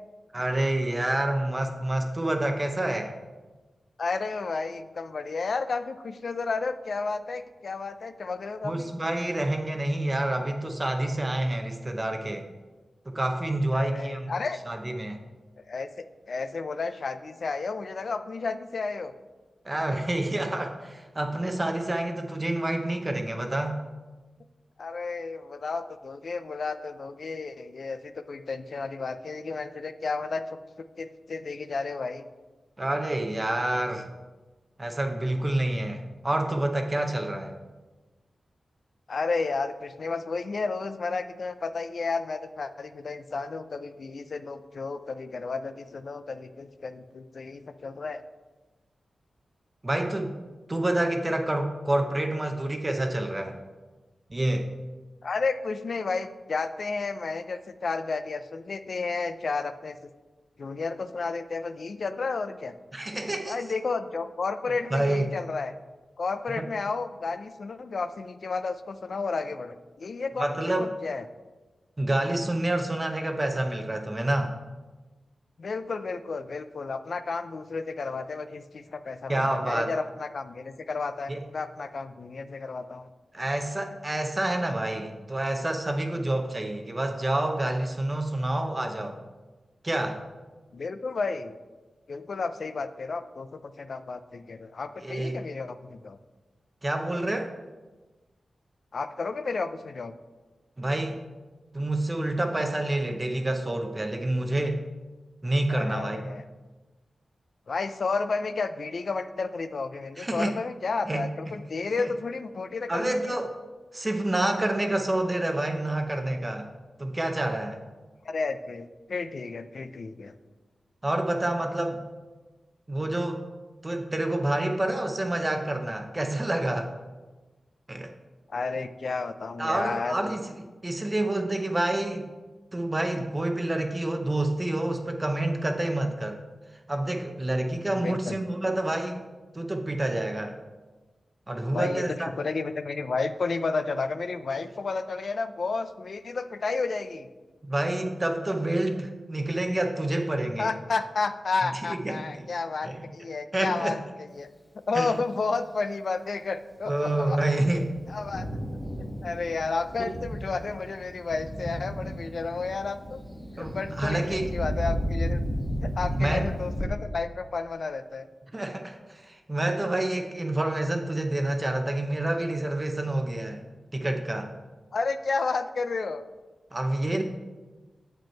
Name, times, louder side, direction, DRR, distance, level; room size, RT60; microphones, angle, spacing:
voice 1, 0.3-3.2 8.6-12.4 13.1-14.3 14.7-15.2 19.6-23.8 32.8-34.1 34.8-37.6 49.8-50.4 50.7-53.6 54.3-54.7 62.9-63.6 64.9-65.3 66.6-66.7 70.4-70.9 72.0-74.5 79.3-79.9 81.3-81.4 83.3-89.2 89.8-90.2 95.0-95.4 96.8-97.5 100.8-101.3 101.7-104.8 105.4-106.4 110.2-110.6 111.1-111.6 112.0-112.1 112.9-113.6 113.9-116.7 117.0-117.8 121.0-122.0 122.9-123.4 123.8-126.9 127.9-128.1 129.6-130.5 130.8-132.3 132.7-136.4 136.9-139.3 139.5-140.5 141.5-142.3 147.6-150.7 151.9-152.5 152.8-153.1 153.5-154.0 154.9-155.2 156.9-157.9 160.0-160.2 163.6-164.5 166.1-166.5 168.5-173.6 173.9-174.5 176.7-177.2, right 1 dB, 25° right, 5 dB, 0.6 m, -28 dB
voice 2, 4.0-8.9 13.7-14.6 15.7-15.9 16.3-19.1 24.8-30.6 31.0-32.2 39.1-48.2 55.2-60.0 60.6-62.7 63.5-65.7 66.2-71.3 75.6-83.1 90.7-91.5 92.1-96.2 98.9-100.1 105.7-106.5 107.7-113.4 118.2-120.3 128.5-130.3 138.0-138.4 141.7-147.3 150.6-154.0 154.4-154.5 154.9-157.4 158.1-158.5 159.2-163.2 163.6-165.4 165.8-168.3 174.9-176.2, left 4 dB, 65° left, 11 dB, 0.4 m, -32 dB
Thunder, 157.1-166.9, equal, 20° left, 1.1 m, -33 dB
7.4 x 5.2 x 4.4 m, 1.2 s
cardioid pair, 75°, 0 cm